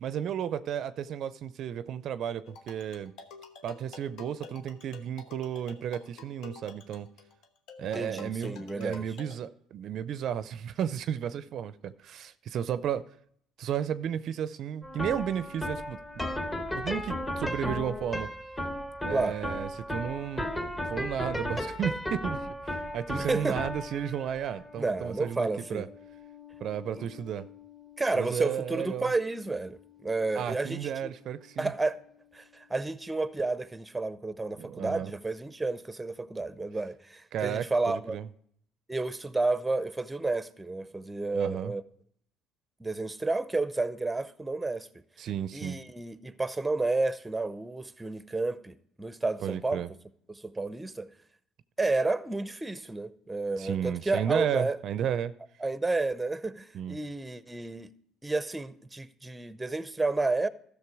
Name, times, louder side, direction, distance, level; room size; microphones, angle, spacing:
voice 1, 0.0-3.1 3.6-7.1 7.8-13.1 13.6-16.0 16.7-18.3 19.0-20.5 20.8-25.9 26.6-27.5 28.1-29.1 30.4-31.7 34.6-35.1 37.3-38.3 41.3-41.7 45.2-45.8 49.4-49.9 53.6-55.3 56.7-57.0, right 9 dB, 60° right, 0.4 m, -33 dB
sound 1, 2.5-9.4, left 4 dB, 70° left, 1.1 m, -49 dB
voice 2, 7.8-9.0 19.1-19.4 23.1-23.6 24.8-25.9 27.0-27.1 28.0-31.1 31.6-32.0 32.3-38.2 38.9-41.8 42.8-44.9 45.5-49.8 50.3-51.1 51.8-54.8 55.6-57.9 58.2-60.5, right 3 dB, 10° right, 0.6 m, -31 dB
sound 2, 14.8-32.0, left 1 dB, 15° left, 1.1 m, -37 dB
13.5 x 6.6 x 4.6 m
supercardioid pair, 85°, 0 cm